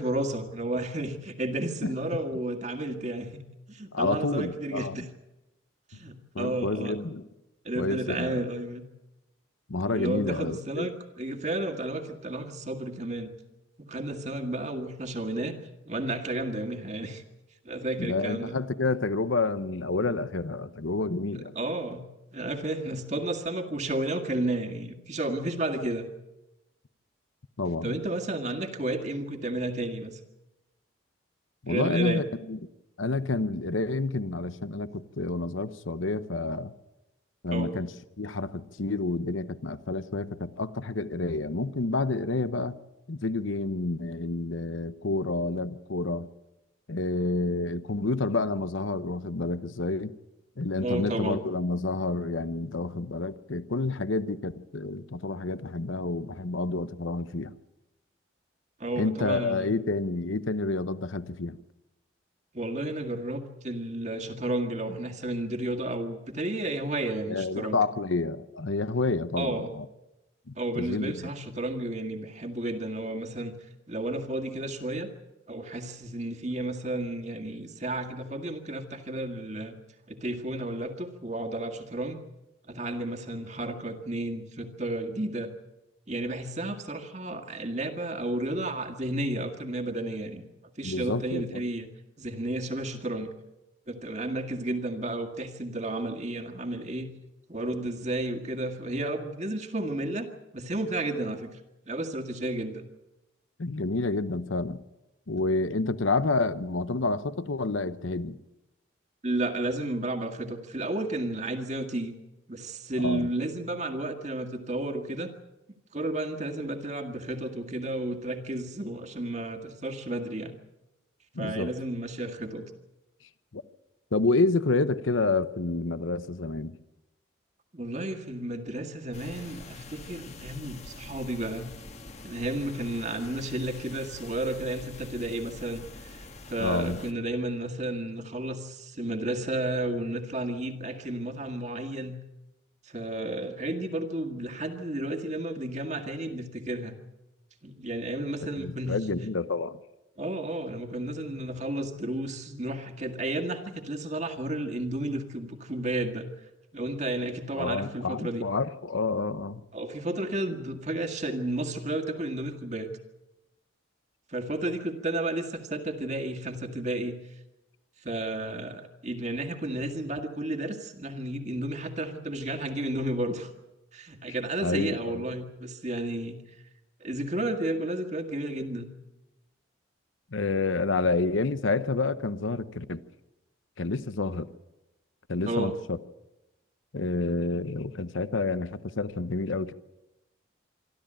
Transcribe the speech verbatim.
وراثة هو اداني السنارة واتعاملت يعني. على طلعنا سمك طول كتير اه. جدا. طيب اه كويس جدا. اه. عرفنا كويس نتعامل آه، ايوه. مهارة اللي هو جديدة بتاخد على فكرة. السمك فعلا، وبتعلمك بتعلمك الصبر كمان. وخدنا السمك بقى واحنا شويناه وعملنا أكلة جامدة يوميها يعني. أنا فاكر ده انت الكلام ده. خدت كده تجربة من اولها لاخرها، تجربة جميلة. اه يعني عارف إيه، احنا اصطادنا السمك وشويناه وكلناه يعني، مفيش مفيش بعد كده. طب طبعا. انت مثلا عندك هوايات ايه ممكن تعملها تاني مثلا غير والله انا القرايه؟ كان انا كان القرايه يمكن علشان انا كنت وانا صغير في السعوديه، ف... فما اه. كانش في حركه كتير والدنيا كانت مقفله شويه، فكانت اكتر حاجه القرايه. ممكن بعد القرايه بقى الفيديو جيم، الكوره، لعب كوره، آه، الكمبيوتر بقى لما ظهر، واخد بالك ازاي، اه الانترنت برضو طبعا. لما ظهر، يعني انت واخد بالك، كل الحاجات دي كانت تعتبر حاجات بحبها وبحب اقضي وقت فراغي فيها. اه انت طب ايه انا تاني ايه تاني رياضات دخلت فيها؟ والله انا جربت الشطرنج، لو هنحسب ان دي رياضه او بالتالي هي هوايه يعني آه، رياضة الشطرنج. عقلية، هي هواية طبعا اه. اه. او بالنسبه تشغيل لي بصراحه دماغ. الشطرنج يعني بحبه جدا. لو مثلا لو انا فاضي كده شويه، او حاسس ان في مثلا يعني ساعه كده فاضيه، ممكن افتح كده ال- التليفون او اللابتوب واقعد العب شطرنج. اتعلم مثلا حركه اتنين خطه جديده. يعني بحسها بصراحه لعبه او رياضه ع- ذهنيه اكتر ما هي بدنيه يعني. مفيش رياضات بالظبط تانية بالظبط. بتهيألي ذهنيه شبه الشطرنج. بتبقى قاعد مركز جدا بقى، وبتحسب ده لو عمل ايه انا هعمل ايه وارد ازاي وكده. فهي بالنسبه تشوفها ممله، بس هي ممتعه جدا على فكره. لعبه استراتيجيه جدا. جميلة جدا فعلا. وانت بتلعبها معتمد على خطط ولا اجتهادي؟ لا لازم بلعب على خطط. في الاول كان عادي زي ما تيجي، بس اه. ال- لازم بقى مع الوقت لما بتتطور وكده تقرر بقى ان انت لازم بقى تلعب بخطط وكده وتركز عشان ما تخسرش بدري يعني. فهي لازم بالظبط. ماشيه خطط. طب وايه ذكرياتك كده في المدرسة زمان؟ والله في المدرسة زمان أفتكر أيام صحابي بقى. كان أيام ما كان عندنا شلة كده صغيرة كده، أيام ستة ابتدائي مثلا. اه. فكنا دايما مثلا نخلص المدرسة ونطلع نجيب أكل من مطعم معين. فالحاجات دي برضو لحد دلوقتي لما بنتجمع تاني بنفتكرها. يعني أيام مثلا لما كنا ذكريات جميلة طبعا. اه اه لما كنا مثلا نخلص دروس نروح. كانت ايامنا احنا كانت لسه طالع حوار الاندومي اللي في كوب- كوبايات ده. لو انت يعني اكيد طبعا عارف في اه الفتره عارفه دي. عارفه اه اه اه. او في فتره كده فجاه الش- مصر كلها بتاكل اندومي في كوبايات. فالفتره دي كنت انا بقى لسه في سته ابتدائي خمسه ابتدائي. ف يعني احنا كنا لازم بعد كل درس نروح نجيب اندومي، حتى لو انت مش جعان هتجيب اندومي برضه. كانت عاده سيئه ايوه ايوه. والله، بس يعني ذكريات، هي كلها ذكريات جميله جدا. آه، انا على ايامي ساعتها بقى كان ظاهر الكريب، كان لسه ظاهر، كان لسه ما اه. انتشرش. آه، وكان ساعتها يعني حتى سعره كان جميل قوي.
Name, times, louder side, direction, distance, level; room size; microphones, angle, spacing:
voice 1, 0.0-3.4 3.7-5.1 5.9-7.0 7.7-8.8 9.9-13.3 13.8-15.6 15.9-17.2 17.7-18.6 21.6-22.0 22.3-26.1 27.8-30.2 31.7-32.2 37.5-37.7 50.8-51.4 58.8-59.7 62.5-67.8 69.4-69.7 70.6-73.6 73.9-75.1 75.5-79.8 80.1-82.2 82.7-85.5 86.1-90.4 90.8-91.9 92.2-93.3 93.9-97.1 97.5-100.3 100.5-101.6 101.9-102.8 109.2-112.1 112.5-115.3 115.9-120.6 121.4-122.7 127.7-131.7 132.2-142.2 142.9-147.0 147.6-149.0 150.2-156.3 156.7-158.5 159.7-162.9 164.3-167.2 168.0-173.5 173.9-176.4 177.0-178.9 185.5-185.7, right 1 dB, 35° right, 1.9 m, -32 dB
voice 2, 3.9-5.0 6.3-7.2 7.7-8.4 9.7-10.9 18.0-21.5 27.6-28.0 31.6-32.6 33.0-36.7 37.4-37.9 38.2-42.8 43.1-46.3 46.9-50.1 50.6-57.5 59.0-61.6 67.3-69.9 70.5-71.3 90.8-91.6 103.6-104.8 105.3-108.4 113.0-113.3 121.3-121.7 123.5-123.6 124.1-126.8 136.6-137.0 148.6-149.8 157.6-159.6 174.6-175.3 180.3-183.0 183.8-184.5 185.3-186.0 186.9-189.7, left 3 dB, 85° left, 0.9 m, -29 dB
sound 1, 129.1-137.1, left 2 dB, 35° left, 1.4 m, -45 dB
26.0 x 13.0 x 8.9 m
head